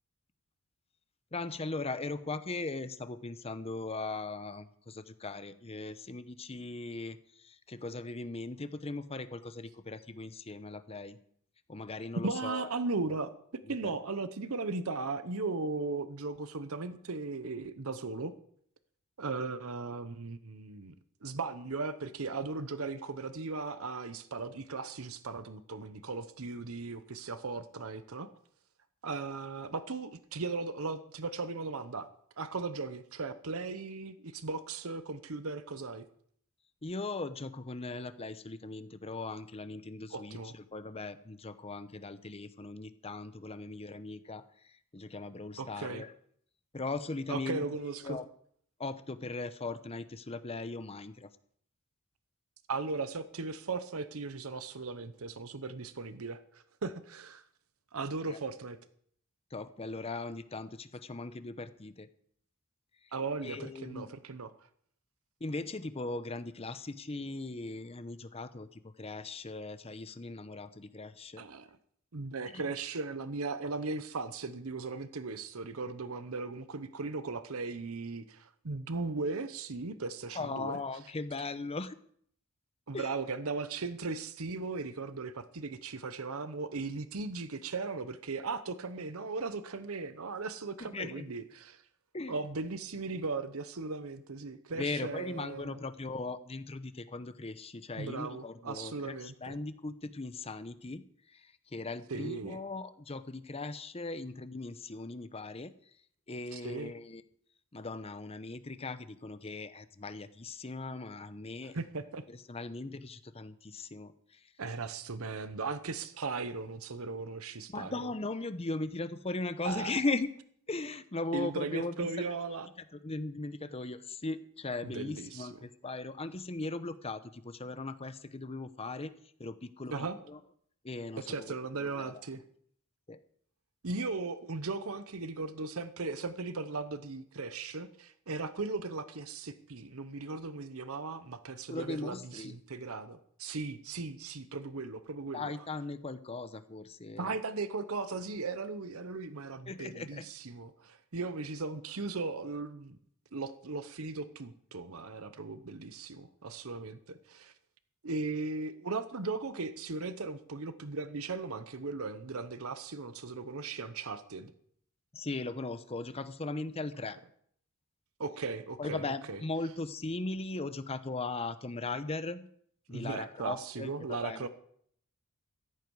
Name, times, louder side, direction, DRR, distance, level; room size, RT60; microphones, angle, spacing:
voice 1, 1.3-11.2 11.7-12.7 13.1-13.2 13.7-13.9 36.8-46.1 46.7-48.3 48.8-51.3 58.3-58.4 59.5-62.1 63.4-64.1 65.4-71.4 72.5-72.7 80.3-82.0 82.9-83.1 90.8-91.2 92.1-92.4 94.7-105.7 106.3-107.2 107.7-111.8 112.3-114.4 117.7-120.3 120.7-122.3 123.0-129.1 129.4-130.4 130.8-131.5 131.8-132.2 133.1-133.2 141.7-142.6 145.3-147.3 149.7-150.3 165.1-167.2 168.8-172.5 172.9-174.5, left 3 dB, 30° left, 13 dB, 0.8 m, -39 dB
voice 2, 12.2-13.3 13.7-18.3 19.2-20.9 21.2-28.3 29.0-32.1 32.4-36.1 40.1-40.5 45.6-46.0 47.3-48.2 52.7-57.4 57.9-58.8 63.1-64.5 71.4-71.7 72.1-80.8 82.9-91.8 92.3-95.8 98.0-99.6 102.1-102.6 106.5-106.9 111.7-112.2 114.6-118.1 119.6-119.9 121.3-122.7 124.8-125.5 129.9-130.2 131.3-132.4 133.8-145.5 147.2-153.0 153.3-157.5 158.0-164.5 168.2-169.4 172.9-174.5, right 3 dB, 75° right, 12 dB, 0.9 m, -37 dB
16.0 x 14.0 x 4.8 m, 0.63 s
head